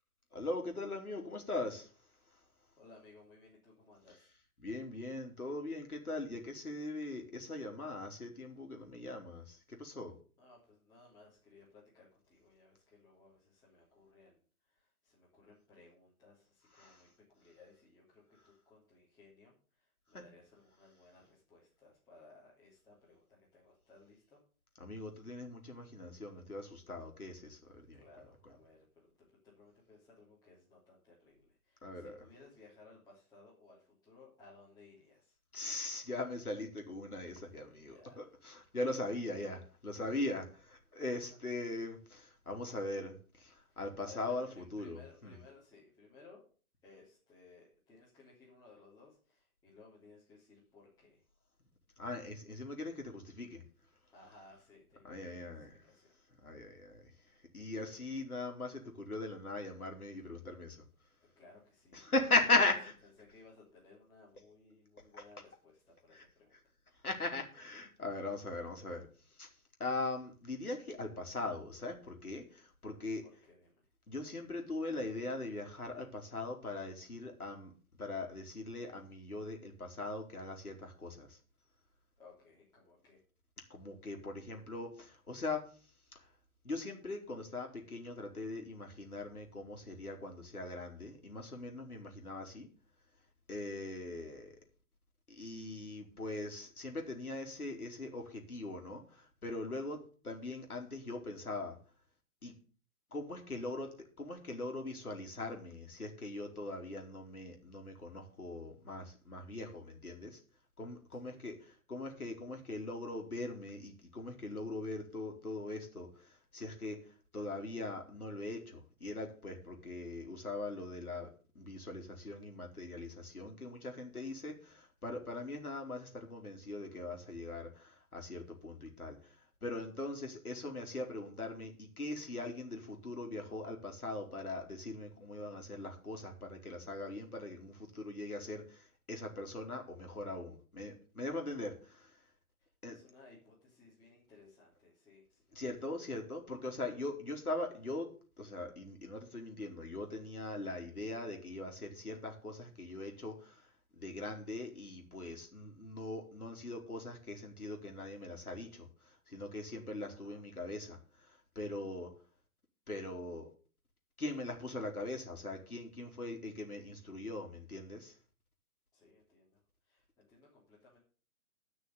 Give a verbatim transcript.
Aló, ¿qué tal amigo? ¿Cómo estás? Hola amigo, muy bien, ¿y tú cómo andas? Bien, bien, todo bien, ¿qué tal? ¿Y a qué se debe esa llamada? Hace tiempo que no me llamas. ¿Qué pasó? No, pues nada más quería platicar contigo, ya ves que luego a veces se me ocurren, se me ocurren preguntas así como muy peculiares y yo creo que tú con tu ingenio me darías algunas buenas respuestas para esta pregunta que tengo. ¿Estás listo? Amigo, tú tienes mucha imaginación, estoy asustado. ¿Qué es eso? A ver, dime, cuéntame, Claro, a cuéntame. ver, pero te, te prometo que es algo que es no tan terrible. A ver, a Si ver. pudieras viajar al pasado o al futuro, ¿a dónde irías? Ya me saliste con una de esas, ya, amigo. Ya, Ya lo sabía, ya, lo sabía. Este, vamos a ver, al A ver, pasado, al mira, pri- futuro. primero, Hmm. primero, sí, primero, este, tienes que elegir uno de los dos y luego me tienes que decir por qué. Ah, en- encima quieres que te justifique. Ajá, sí, tiene que Ay, haber ay, ay. justificación. Ay, ay, ay. Y así nada más se te ocurrió de la nada llamarme y preguntarme eso. Claro que sí. Pensé, pensé que ibas a tener una muy, muy buena respuesta para esa pregunta. A ver, vamos a ver, vamos a ver. Am, diría que al pasado, ¿sabes por qué? Porque ¿Por qué? Dime. yo siempre tuve la idea de viajar al pasado para decir, am, para decirle a mi yo del pasado que haga ciertas cosas. Ok, ¿cómo qué? Como que, por ejemplo, o sea, yo siempre cuando estaba pequeño traté de imaginarme cómo sería cuando sea grande y más o menos me imaginaba así. Eh, y pues siempre tenía ese, ese objetivo, ¿no? Pero luego también antes yo pensaba, ¿y cómo es que logro, te- cómo es que logro visualizarme si es que yo todavía no me, no me conozco más, más viejo, ¿me entiendes? ¿Cómo, cómo es Sí, que, cómo es que, cómo es que logro verme y, y cómo es que logro ver to- todo esto si es que todavía no lo he hecho? Y era pues porque usaba lo de la visualización y materialización que mucha gente dice. Para, para mí es nada más estar convencido de que vas a llegar a cierto punto y tal. Pero entonces eso me hacía preguntarme, ¿y qué si alguien del futuro viajó al pasado para decirme cómo iban a ser las cosas, para que las haga bien, para que en un futuro llegue a ser esa persona o mejor aún? ¿Me, me dejo entender? Eh, es una hipótesis bien interesante, sí, sí, sí. ¿Cierto? ¿Cierto? Porque, o sea, yo, yo estaba, yo, o sea, y, y no te estoy mintiendo, yo tenía la idea de que iba a hacer ciertas cosas que yo he hecho de grande y pues n- no, no han sido cosas que he sentido que nadie me las ha dicho, sino que siempre las tuve en Ajá. mi cabeza. Pero pero ¿quién me las puso a la cabeza? O sea, ¿quién, quién fue el que me instruyó? ¿Me entiendes? Sí, entiendo. Entiendo completamente.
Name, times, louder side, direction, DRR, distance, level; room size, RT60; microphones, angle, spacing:
voice 1, 0.3-1.9 4.6-10.1 16.8-17.0 24.8-28.0 31.8-32.2 35.5-45.4 52.0-53.6 55.0-55.8 56.4-57.1 57.5-60.8 61.9-62.9 66.1-66.2 67.0-69.5 69.8-73.2 74.1-77.7 78.0-81.4 83.7-85.6 86.1-86.3 86.6-92.7 93.5-94.6 95.3-101.8 102.4-102.5 103.1-110.4 110.8-111.6 111.9-142.2 142.8-143.0 145.5-148.1 148.4-153.7 154.0-162.1 162.9-163.5 164.2-168.1, left 2 dB, 85° left, 2 dB, 3.1 m, -40 dB
voice 2, 2.8-4.3 10.4-14.4 14.6-24.4 27.9-35.4 37.4-38.3 43.6-46.4 46.8-51.2 54.1-55.4 55.7-56.1 60.1-60.3 61.2-62.0 62.3-62.4 63.0-66.5 73.2-73.9 82.2-83.2 111.1-111.4 142.6-145.4 145.8-145.9 160.1-160.4 168.9-171.0, left 3 dB, 10° left, -9 dB, 3.3 m, -61 dB
12.0 x 6.3 x 7.0 m, 0.39 s
figure-of-eight pair, 135°, 43 cm